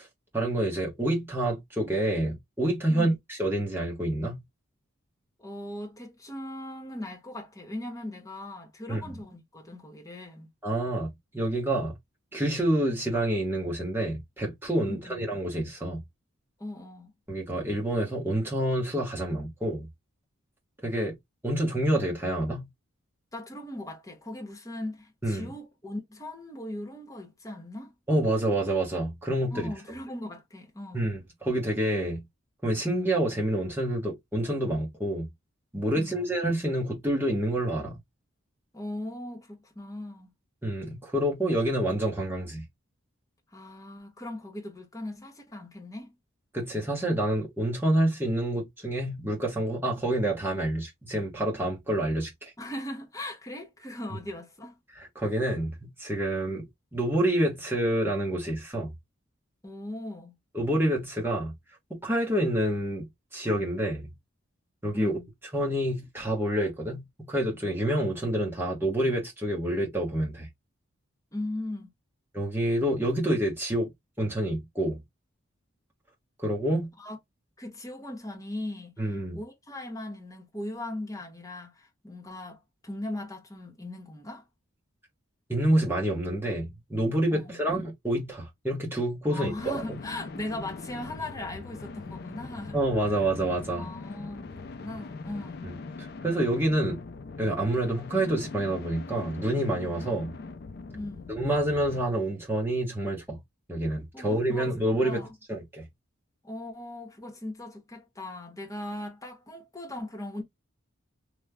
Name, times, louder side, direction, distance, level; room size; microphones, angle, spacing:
voice 1, 0.3-3.1 3.4-4.4 8.9-9.2 10.6-11.9 12.3-16.0 17.3-19.9 20.8-21.1 21.4-22.7 25.2-25.5 28.1-29.7 30.9-32.2 32.6-35.3 35.7-38.0 40.6-42.6 46.5-52.5 55.1-56.6 56.9-58.9 60.5-61.5 61.9-63.1 63.3-64.1 64.8-65.2 65.5-70.5 72.3-73.9 74.2-75.0 76.4-76.9 79.0-79.4 85.5-89.8 92.7-93.9 96.2-97.0 97.4-100.3 101.3-103.4 103.7-105.2 105.5-105.9, right 1 dB, 10° right, 1.0 m, -28 dB
voice 2, 2.9-3.2 5.4-10.5 14.9-15.2 16.6-17.1 23.3-27.9 29.5-31.1 35.9-36.3 38.7-40.3 43.5-46.2 52.6-54.8 59.6-60.4 64.9-65.3 71.3-71.9 77.0-77.2 77.6-84.5 87.3-87.7 89.3-93.2 93.8-95.7 100.9-101.4 104.1-104.7 105.0-105.4 106.4-110.4, left 1 dB, 15° left, 0.9 m, -39 dB
sound 1, 89.6-102.1, left 3 dB, 50° left, 0.4 m, -42 dB
3.1 x 2.1 x 3.4 m
head